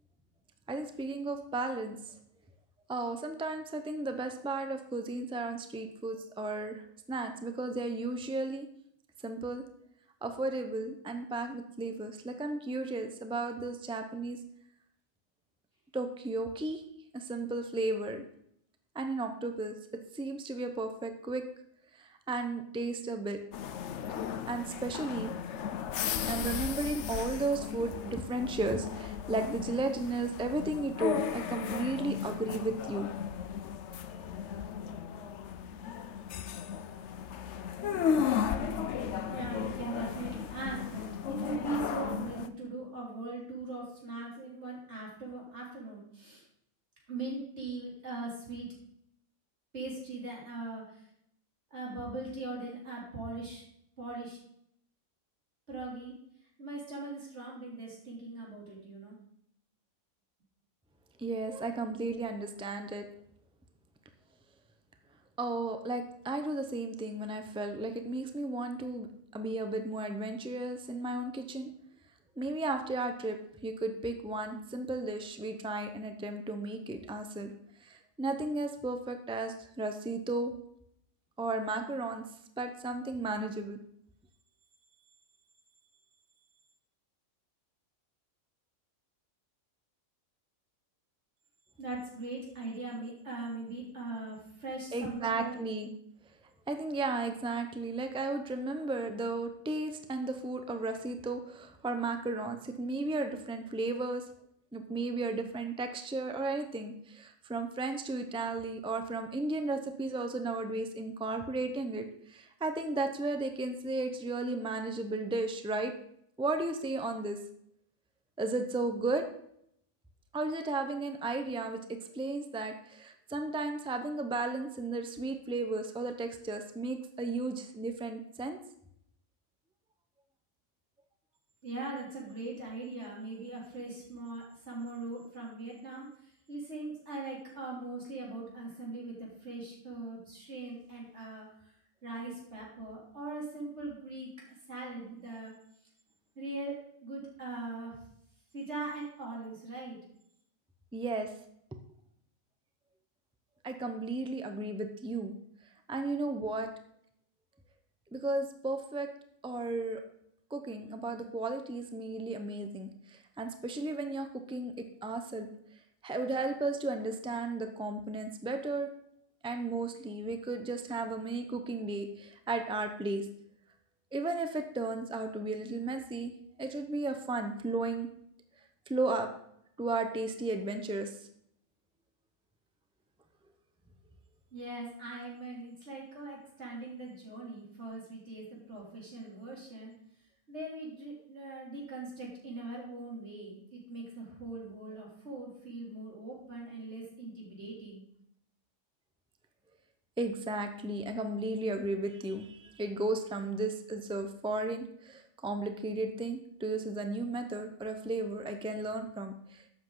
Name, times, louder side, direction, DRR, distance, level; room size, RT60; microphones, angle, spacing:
voice 1, 0.7-2.0 2.9-6.8 7.1-8.7 9.2-9.6 10.2-14.4 15.9-16.8 17.1-18.2 18.9-19.7 20.1-21.4 21.9-23.4 24.5-25.3 26.2-33.1 61.2-63.0 65.4-69.1 69.3-71.7 72.4-73.4 73.6-77.5 77.8-80.5 81.4-82.3 82.6-83.8 94.9-95.9 96.7-104.2 104.7-115.9 116.4-117.4 118.4-119.2 120.3-128.6 150.9-151.3 151.7-151.8 153.6-155.3 155.9-156.7 158.1-159.1 159.4-160.0 160.5-165.5 166.0-168.9 169.4-173.3 174.1-176.3 176.6-178.1 178.9-179.3 179.8-181.1 200.2-209.7, right 2 dB, 5° right, 7 dB, 0.7 m, -34 dB
sound 1, 23.5-42.5, left 8 dB, 60° left, 0.9 m, -35 dB
voice 2, 39.3-46.4 47.1-48.7 49.7-51.0 51.7-53.6 54.0-54.4 55.7-56.2 56.6-59.2 91.8-95.6 131.6-136.1 136.5-141.7 142.0-144.3 144.7-145.5 146.4-147.9 148.5-150.0 184.5-189.9 190.5-198.1, right 2 dB, 50° right, -3 dB, 3.7 m, -41 dB
12.0 x 7.8 x 4.0 m, 0.71 s
omnidirectional pair, 1.5 m